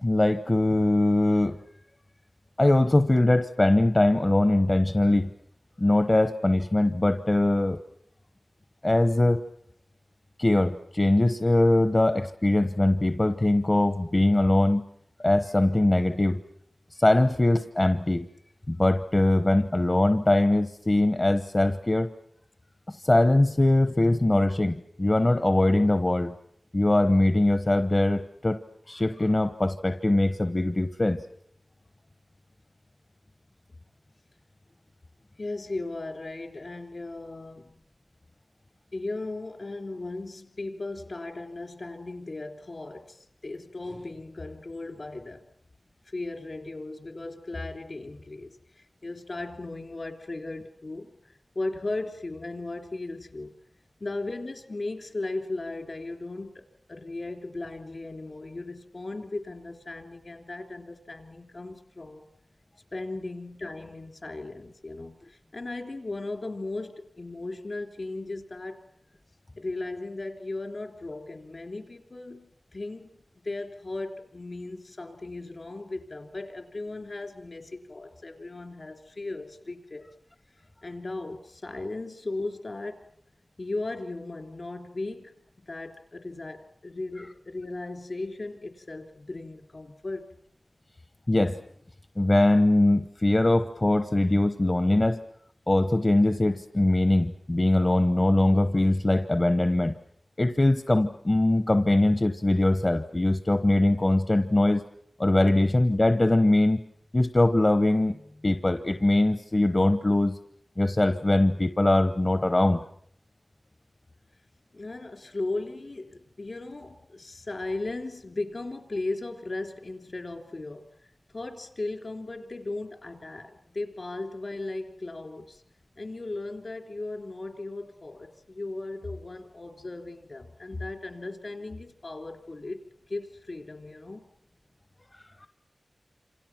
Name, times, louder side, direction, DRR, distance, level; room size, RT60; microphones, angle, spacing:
voice 1, 0.0-1.6 2.6-5.3 5.8-7.8 8.8-9.4 10.4-14.8 15.2-16.4 16.9-18.3 18.7-22.1 22.9-26.3 26.7-28.6 28.9-31.2 91.3-91.6 92.2-95.2 95.7-99.9 100.4-104.8 105.2-106.8 107.1-108.2 108.4-110.4 110.8-112.8 135.4-135.5, left 1 dB, 40° left, 9 dB, 1.0 m, -22 dB
voice 2, 35.4-37.8 38.9-45.5 46.0-53.6 54.0-62.3 62.9-68.8 69.6-80.1 80.8-83.1 83.6-85.3 85.6-90.3 114.7-120.9 121.3-125.6 126.0-134.2, left 2 dB, 60° left, 5 dB, 3.3 m, -37 dB
28.0 x 27.5 x 6.1 m, 0.70 s
wide cardioid pair, 55°, 0 cm